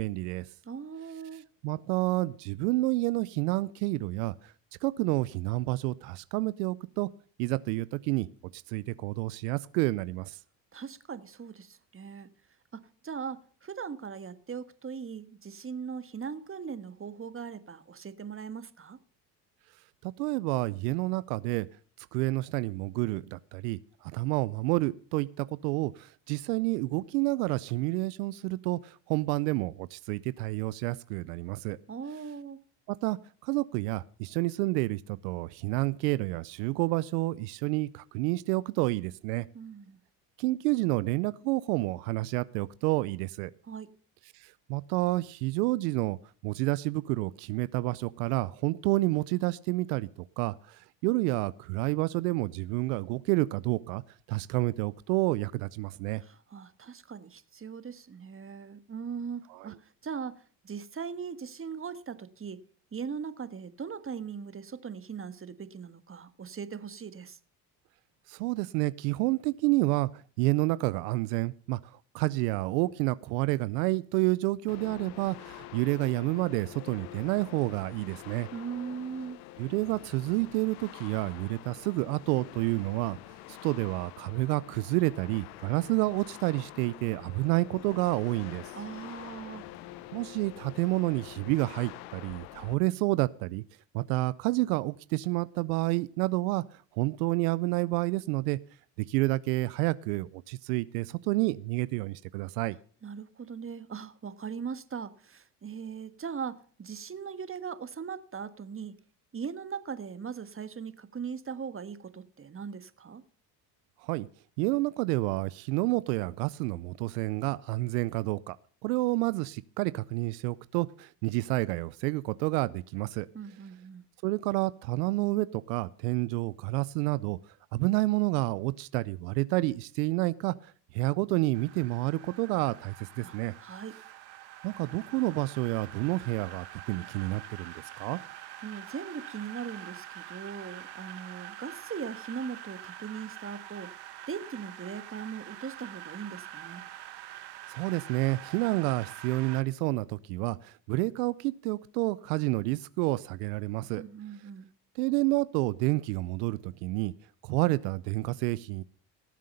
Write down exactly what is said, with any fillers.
便利です。ああ、また、自分の家の避難経路や近くの避難場所を確かめておくと、いざという時に落ち着いて行動しやすくなります。確かにそうですね。あ、じゃあ、普段からやっておくといい地震の避難訓練の方法があれば教えてもらえますか？例えば、家の中で机の下に潜るだったり、頭を守るといったことを実際に動きながらシミュレーションすると、本番でも落ち着いて対応しやすくなります。ああ、また、家族や一緒に住んでいる人と避難経路や集合場所を一緒に確認しておくといいですね。うん、緊急時の連絡方法も話し合っておくといいです。はい。また、非常時の持ち出し袋を決めた場所から本当に持ち出してみたりとか、夜や暗い場所でも自分が動けるかどうか確かめておくと役立ちますね。あ、確かに必要ですね。うーん。あ、はい。じゃあ、実際に地震が起きた時、家の中でどのタイミングで外に避難するべきなのか教えてほしいです。そうですね。基本的には家の中が安全、まあ、火事や大きな壊れがないという状況であれば、揺れが止むまで外に出ない方がいいですね。うーん、揺れが続いている時や揺れたすぐ後というのは、外では壁が崩れたり、ガラスが落ちたりしていて危ないことが多いんであす。あ、もし建物にひびが入ったり、倒れそうだったり、また火事が起きてしまった場合などは本当に危ない場合ですので、できるだけ早く落ち着いて外に逃げるようにしてください。なるほどね。あ、わかりました。えー、じゃあ、地震の揺れが収まった後に、家の中でまず最初に確認した方がいいことって何ですか？はい。家の中では火の元やガスの元栓が安全かどうか、これをまずしっかり確認しておくと、二次災害を防ぐことができます。うんうんうん。それから棚の上とか天井、ガラスなど危ないものが落ちたり割れたりしていないか、部屋ごとに見て回ることが大切ですあ、ね。はい。なんかどこの場所やどの部屋が特に気になってるんですか？もう全部気になるんですけど、あの、ガスや火の元を確認した後、電気のブレーカーも落とした方がいいんですかね？そうですね。避難が必要になりそうな時は、ブレーカーを切っておくと火事のリスクを下げられまうんうす。んうん。停電の後、電気が戻るときに壊れた電化製品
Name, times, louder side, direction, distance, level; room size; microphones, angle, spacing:
voice 1, 0.0-0.5 1.6-4.5 4.8-7.1 7.4-8.3 8.5-10.4 20.0-21.7 22.1-31.8 32.9-39.5 40.4-43.5 44.3-46.2 46.4-50.1 50.4-54.0 54.3-56.2 59.5-59.7 68.3-71.8 72.1-78.5 79.6-83.2 83.5-88.7 90.1-93.6 93.9-98.6 99.0-102.8 114.0-114.3 114.6-118.6 118.8-123.3 124.2-127.4 127.7-133.5 134.6-138.2 147.7-154.0 155.0-157.1 157.4-158.8, right 21 dB, 90° right, 0.7 m, -29 dB
voice 2, 0.6-1.4 10.7-12.3 12.7-19.0 31.9-32.6 39.5-40.0 43.6-43.9 56.2-62.6 62.9-67.4 78.5-79.4 88.7-89.6 103.0-108.9 109.3-113.2 123.3-124.0 133.2-133.9 137.8-138.0 138.6-143.9 144.3-146.8 154.0-154.7, right 6 dB, 25° right, 1.5 m, -40 dB
sound 1, 74.7-92.8, left 15 dB, 85° left, 1.0 m, -46 dB
sound 2, 131.5-149.6, right 13 dB, 55° right, 1.4 m, -45 dB
18.5 x 7.5 x 5.5 m
supercardioid pair, 85°, 47 cm